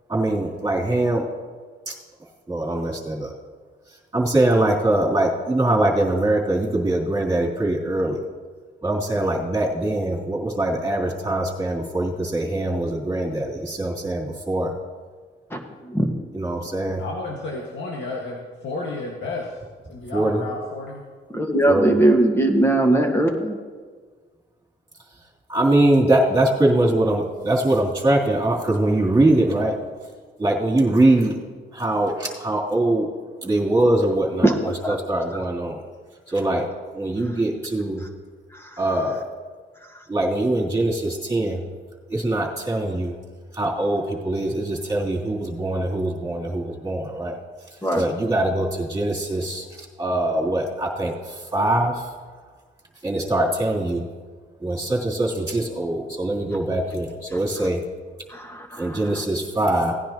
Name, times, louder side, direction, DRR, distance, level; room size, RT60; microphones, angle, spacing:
voice 1, 0.1-1.2 1.9-2.0 2.5-3.3 4.1-8.2 8.8-14.8 16.3-17.0 20.1-20.4 21.7-21.9 25.5-29.7 30.4-31.4 31.7-33.1 33.4-35.8 36.3-36.7 36.9-38.0 38.8-39.3 40.1-41.6 42.1-43.1 43.5-47.4 47.9-52.1 53.0-54.1 54.6-57.8 58.8-59.9, right 1 dB, 15° right, -4 dB, 3.2 m, -22 dB
voice 2, 15.5-16.2 21.3-23.6 34.4-35.0 38.5-38.7 47.8-48.0 58.3-59.0, right 1 dB, 10° left, 3 dB, 1.7 m, -20 dB
voice 3, 17.0-19.6 19.9-21.0, left 2 dB, 65° left, -2 dB, 1.8 m, -32 dB
17.5 x 10.0 x 3.0 m, 1.5 s
cardioid pair, 90°, 20 cm